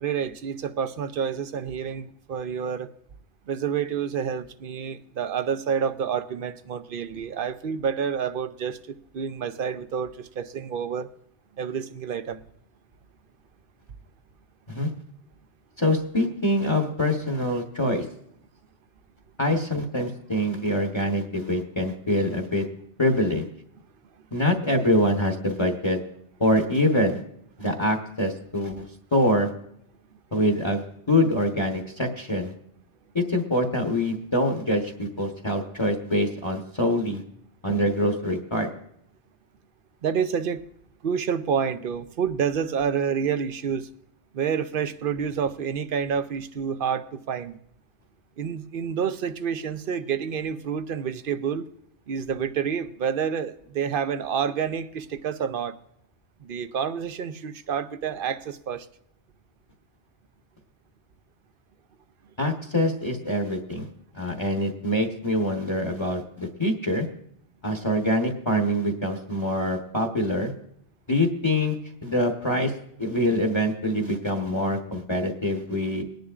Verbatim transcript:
Great, it's a personal choices and hearing for your preservatives helps me the other side of the arguments more clearly. I feel better about just doing my side without stressing over every single item. Mhm. So, speaking of personal choice, I sometimes think the organic debate can feel a bit privileged. Not everyone has the budget or even the access to store with a good organic section. It's important we don't judge people's health choice based on solely on their grocery cart. That is such a crucial point. Food deserts are uh, real issues where fresh produce of any kind of is too hard to find. In in those situations, uh, getting any fruit and vegetable is the victory, whether they have an organic stickers or not. The conversation should start with an access first. Access is everything, uh, and it makes me wonder about the future as organic farming becomes more popular. Do you think the price will eventually become more competitive with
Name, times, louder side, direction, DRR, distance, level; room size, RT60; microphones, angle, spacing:
voice 1, 0.0-2.9 3.5-11.1 11.6-12.4 40.0-40.7 41.0-43.9 44.3-47.6 48.4-51.7 52.1-55.8 56.4-58.9, right 7 dB, 55° right, 11 dB, 0.8 m, -28 dB
voice 2, 15.8-18.0 19.4-22.7 23.0-23.5 24.3-26.0 26.4-27.2 27.6-28.8 29.1-29.5 30.3-32.5 33.1-37.2 37.6-38.7 62.4-63.9 64.1-67.1 67.6-70.5 71.1-71.8 72.0-72.7 73.0-76.0, left 1 dB, 25° left, 2 dB, 1.1 m, -24 dB
20.5 x 10.5 x 2.4 m, 0.73 s
omnidirectional pair, 1.1 m